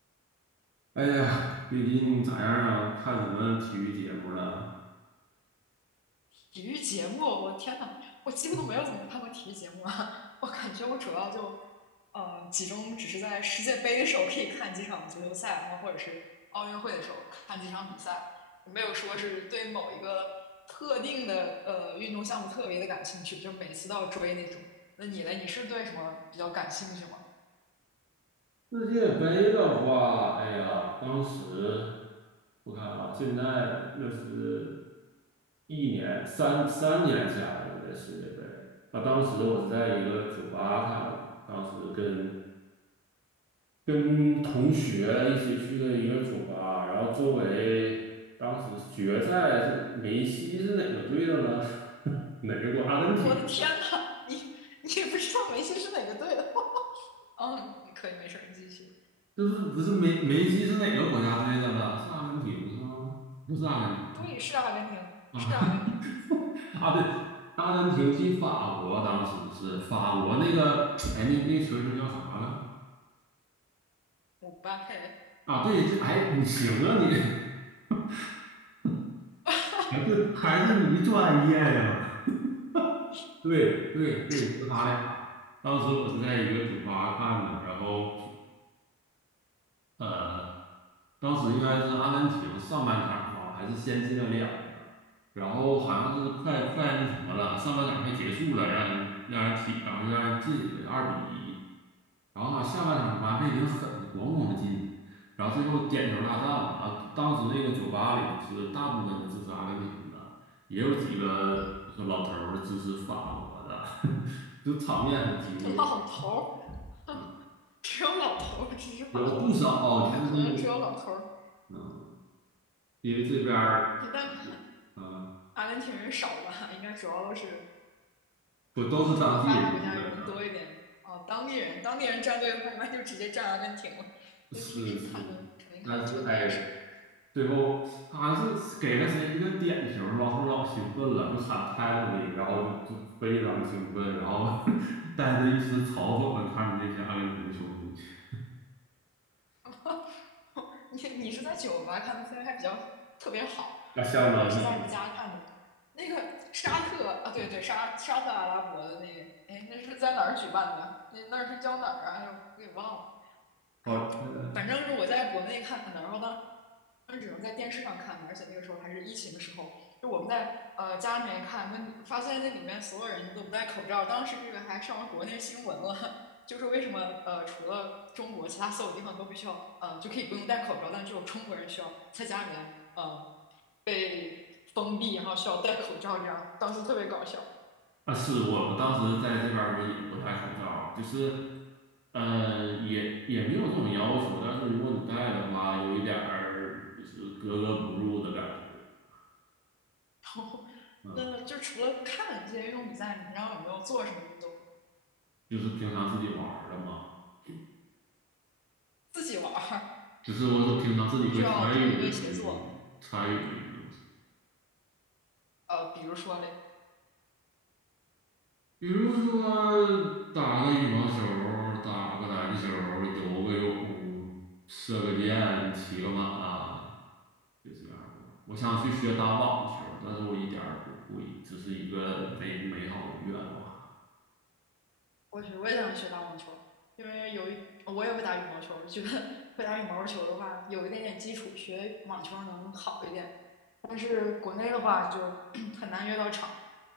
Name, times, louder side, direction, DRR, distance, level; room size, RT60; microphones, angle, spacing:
voice 1, 1.0-4.7 8.5-8.6 28.7-31.9 32.7-34.8 35.7-38.7 38.9-42.3 43.9-48.0 48.4-53.3 59.4-63.2 63.5-64.3 65.3-67.2 67.6-72.6 75.5-77.4 77.9-78.3 78.8-79.0 79.9-82.4 82.7-83.0 83.4-85.2 85.6-88.1 90.0-90.5 91.2-94.9 95.4-101.6 102.4-104.9 105.4-110.3 110.7-115.8 117.1-117.2 119.1-120.7 121.7-122.0 123.0-123.9 125.0-125.2 128.8-130.3 134.5-135.3 135.8-136.6 137.4-148.4 154.0-154.8 163.9-164.6 188.1-191.4 192.1-198.8 201.0-201.2 205.5-207.0 207.5-207.6 210.2-212.6 213.1-213.9 218.8-224.3 224.7-226.9 227.6-233.8, right 2 dB, 50° right, -2 dB, 0.3 m, -29 dB
voice 2, 6.5-11.5 12.1-16.2 16.5-18.3 18.7-20.3 20.7-24.7 25.0-27.2 53.2-57.1 57.4-58.9 64.2-65.1 65.4-65.9 74.4-75.1 79.5-79.9 80.7-80.8 83.1-83.2 84.3-84.5 84.8-84.9 111.6-111.7 115.6-116.5 117.1-117.3 117.8-119.5 120.1-121.2 124.0-124.6 125.6-127.6 129.2-130.8 131.0-136.6 149.6-150.3 150.6-152.9 153.2-155.4 155.9-163.0 163.8-164.0 164.5-166.4 167.1-169.7 170.0-170.5 170.8-176.1 176.5-182.7 183.0-183.3 183.9-184.4 184.8-187.5 200.2-204.6 209.1-209.9 210.5-210.9 211.3-212.6 215.7-216.5 235.3-236.6 237.0-237.6 237.9-239.3 239.6-243.3 243.9-246.6, left 5 dB, 75° left, 5 dB, 0.3 m, -34 dB
Thump thud, 111.5-112.0 113.2-113.6 114.9-115.3 116.6-117.0 118.3-118.9, equal, 55° left, 0.9 m, -45 dB
4.3 x 2.5 x 2.3 m, 1.2 s
head